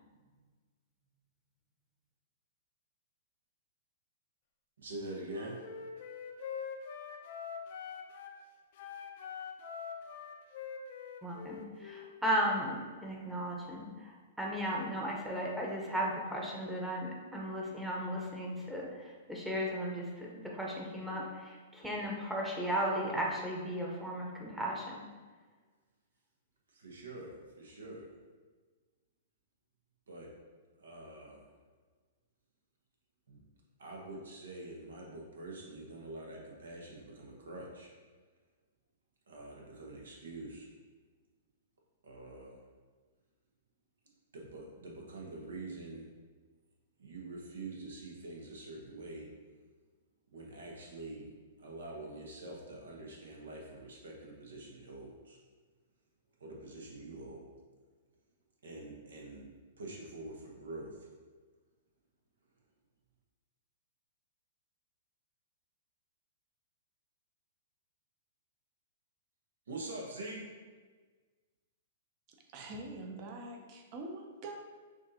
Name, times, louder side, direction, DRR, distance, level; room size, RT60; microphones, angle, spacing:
voice 1, 4.8-5.6 26.7-28.1 30.1-30.3 30.8-31.4 33.3-33.4 33.8-37.9 39.3-40.7 42.0-42.6 44.3-46.1 47.0-49.3 50.3-51.3 51.6-55.4 56.4-57.4 58.6-59.5 59.8-61.1 69.7-70.4, right 2 dB, 90° right, -1 dB, 1.0 m, -45 dB
Wind instrument woodwind instrument, 5.3-8.4 8.7-12.1, left 6 dB, 55° left, 0.5 m, -44 dB
voice 2, 11.2-20.3 20.5-25.0, equal, 5° right, -3 dB, 0.8 m, -36 dB
voice 3, 72.5-74.5, right 2 dB, 40° right, 2 dB, 0.6 m, -44 dB
6.2 x 2.6 x 2.8 m, 1.4 s
hypercardioid pair, 135°, 0 cm